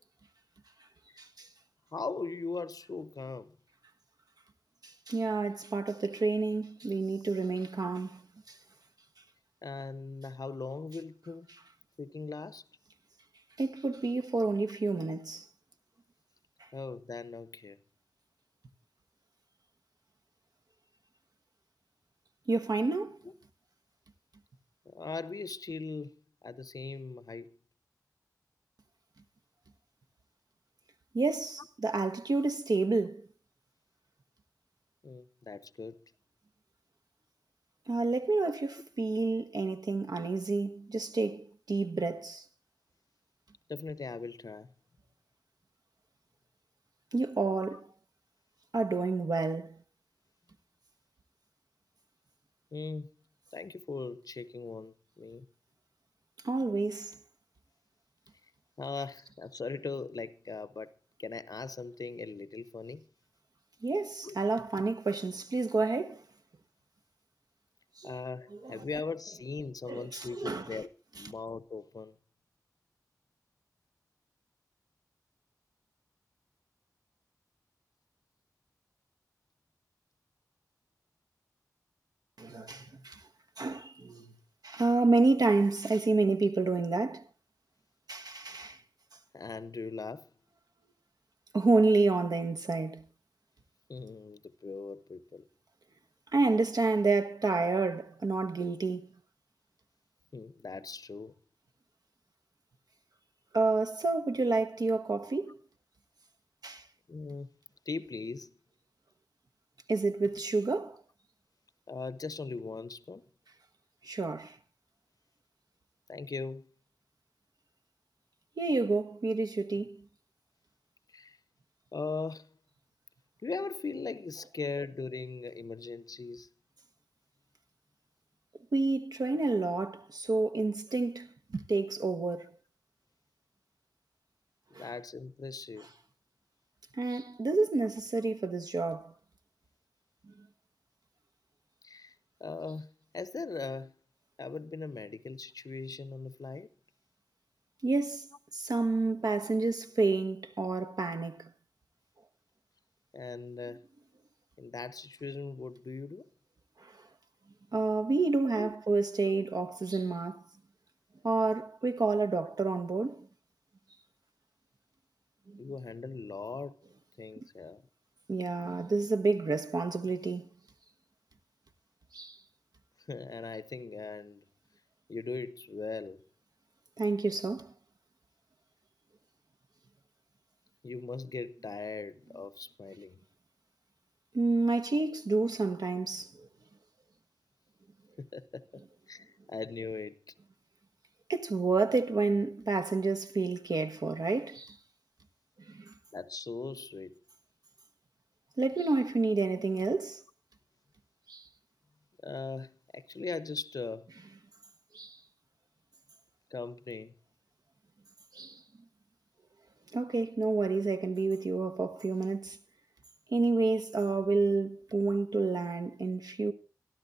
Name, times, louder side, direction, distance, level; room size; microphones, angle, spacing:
voice 1, 1.2-1.5 4.8-8.2 8.5-8.6 13.6-15.4 22.5-23.2 31.1-33.3 37.9-42.4 47.1-47.9 48.7-49.8 56.4-57.1 63.8-66.2 68.0-68.2 68.6-68.8 69.9-70.7 82.4-83.2 83.6-84.3 84.6-87.2 88.1-88.8 91.5-93.0 96.3-99.1 103.5-105.6 106.6-106.8 109.9-111.0 114.0-114.6 118.6-120.0 128.7-132.5 134.7-134.9 136.9-139.1 147.8-148.3 148.5-151.5 156.8-156.9 157.7-160.4 161.2-163.3 165.5-165.6 168.3-170.5 172.1-172.4 177.0-177.7 184.3-186.5 191.3-194.8 195.7-195.9 198.6-200.2 201.3-201.5 204.9-205.2 208.3-208.6 209.9-212.6 213.3-216.5, right 3 dB, 90° right, 1.2 m, -29 dB
voice 2, 1.9-3.5 9.6-11.5 12.0-12.6 16.7-17.8 23.2-23.3 24.9-26.1 26.4-27.5 35.0-36.0 43.7-44.7 47.7-47.8 52.7-53.1 53.5-55.5 58.8-60.9 61.2-63.0 64.2-64.3 68.0-70.9 71.2-72.1 89.3-90.3 93.9-95.5 97.4-97.5 100.3-101.3 107.1-107.5 107.9-108.5 111.9-113.2 116.1-116.7 121.1-121.4 121.9-122.5 123.4-126.5 134.8-135.9 141.8-142.1 142.4-144.0 144.4-146.7 153.1-153.8 154.6-156.3 158.5-158.7 165.6-166.7 167.2-167.8 173.1-174.4 175.1-176.2 180.8-183.2 184.8-185.0 188.2-188.8 189.1-190.3 196.1-197.2 199.5-199.6 202.2-204.1 206.5-207.1, left 4 dB, 75° left, 0.9 m, -40 dB
26.0 x 12.0 x 2.6 m
wide cardioid pair, 75°, 6 cm